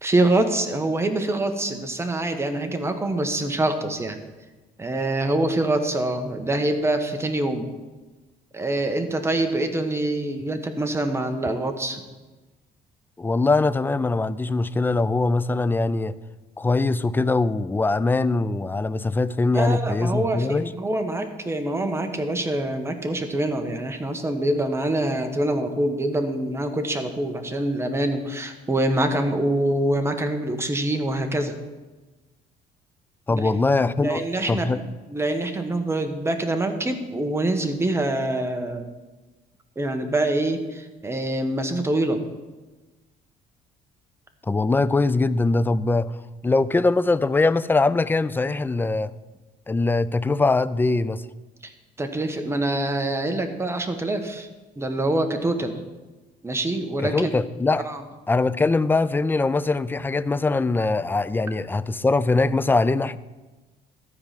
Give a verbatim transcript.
في غطس، هو هيبقى في غطس بس انا عادي انا هاجي معاكم بس مش هغطس يعني. آه هو في غطس، اه ده هيبقى في تاني يوم. آه انت طيب ايه دنيتك مثلا مع الغطس؟ والله انا تمام، انا ما عنديش مشكله لو هو مثلا يعني كويس وكده و- وامان وعلى مسافات فهمني يعني لا لا، ما كويسه هو وكده في، ماشي. ما هو معاك ما هو معاك يا باشا، معاك يا باشا ترينر. يعني احنا اصلا بيبقى معانا ترينر على طول، بيبقى معانا كوتش على طول عشان الامان. ومعاك عم- ومعاك عميل بالاكسجين وهكذا. طب لان والله حلو. لان طب احنا لان احنا بناخد بقى كده مركب وننزل بيها. يعني بقى ايه، آه، مسافة طويلة. طب والله كويس جدا ده. طب لو كده مثلا، طب هي مثلا عامله كام صحيح ال- التكلفه على قد ايه مثلا؟ تكلفة، ما انا قايل لك بقى عشرة آلاف ده اللي هو كتوتال. ماشي ولكن. كتوتال لا. اه. انا بتكلم بقى فهمني لو مثلا في حاجات مثلا آه، يعني هتتصرف هناك مثلا علينا احنا.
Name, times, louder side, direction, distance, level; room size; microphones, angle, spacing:
voice 1, 0.0-4.2 4.8-7.7 8.5-12.0 19.5-31.6 33.3-33.5 34.0-34.7 35.1-38.9 39.8-42.2 51.6-51.7 52.0-54.5 54.8-55.8 56.4-57.3 57.8-58.0, right 1 dB, 15° right, 1.2 m, -25 dB
voice 2, 13.2-16.2 16.6-20.7 33.3-34.2 34.5-34.8 44.5-46.2 46.4-49.1 49.7-51.2 57.0-57.8 58.3-63.2, left 3 dB, 10° left, 0.3 m, -22 dB
13.0 x 4.8 x 7.5 m
cardioid pair, 110°, 17 cm